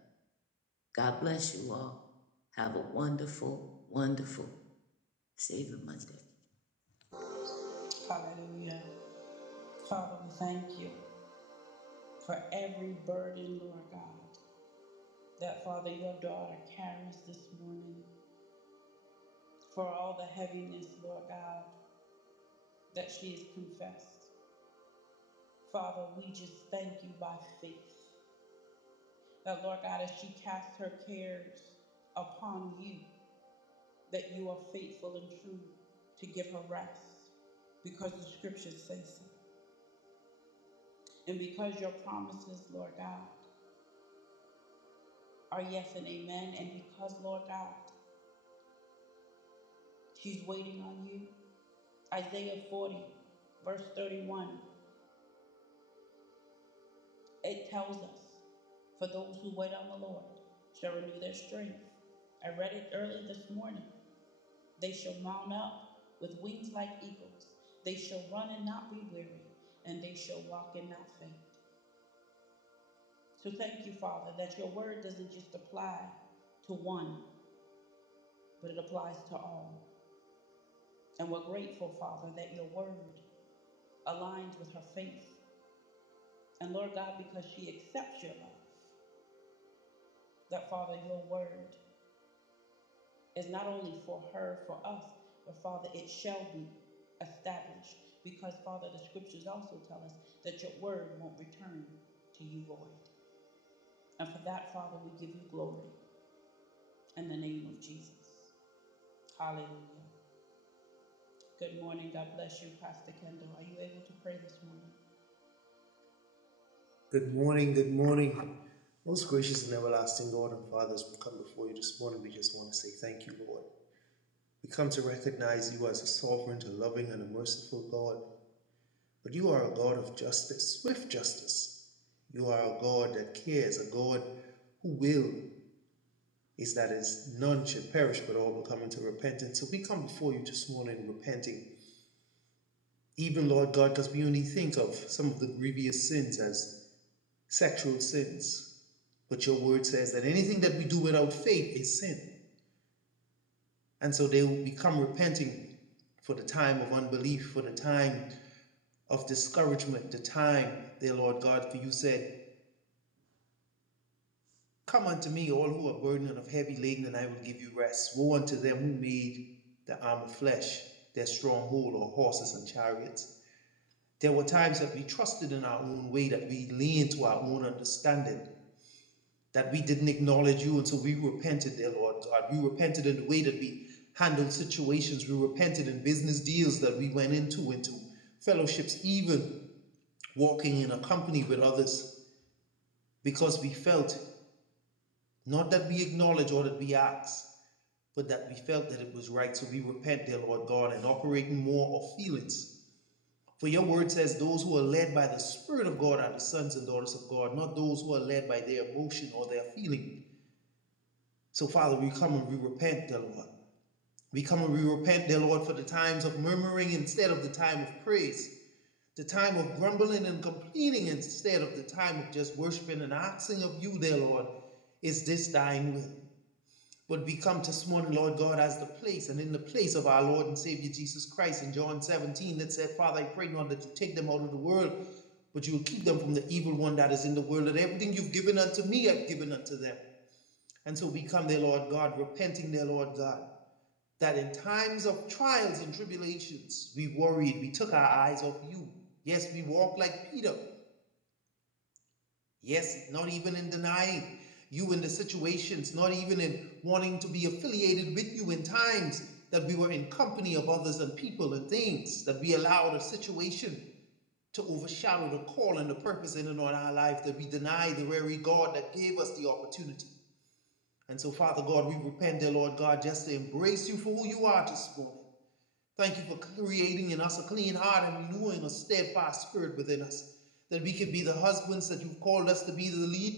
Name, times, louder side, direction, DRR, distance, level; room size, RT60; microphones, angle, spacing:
voice 1, 0.9-1.9 2.5-3.6 3.9-4.5 5.4-6.2, left 3 dB, 65° left, 8 dB, 0.8 m, -36 dB
voice 2, 7.1-117.1, equal, 20° right, 4 dB, 1.2 m, -46 dB
voice 3, 117.1-118.5 119.1-123.6 124.7-128.2 129.2-131.7 132.3-134.2 134.8-135.4 136.6-141.6 143.2-146.7 147.5-148.6 149.3-152.2 154.0-155.6 156.2-158.2 159.1-162.2 164.9-169.3 169.9-170.8 171.1-173.2 174.2-178.4 179.5-183.7 184.2-188.0 188.4-189.5 190.4-192.0 193.2-194.2 195.5-197.4 198.2-202.6 203.6-210.1 211.5-213.5 214.3-218.5 219.2-224.5 225.0-226.1 227.1-234.9 235.5-240.0 240.9-243.4 244.2-248.9 249.3-250.6 252.6-254.2 254.7-256.5 256.8-259.2 259.5-263.8 264.5-269.9 271.1-275.1 276.0-280.2 280.7-283.3, right 3 dB, 90° right, 9 dB, 0.8 m, -31 dB
7.5 x 7.5 x 7.0 m, 0.93 s
head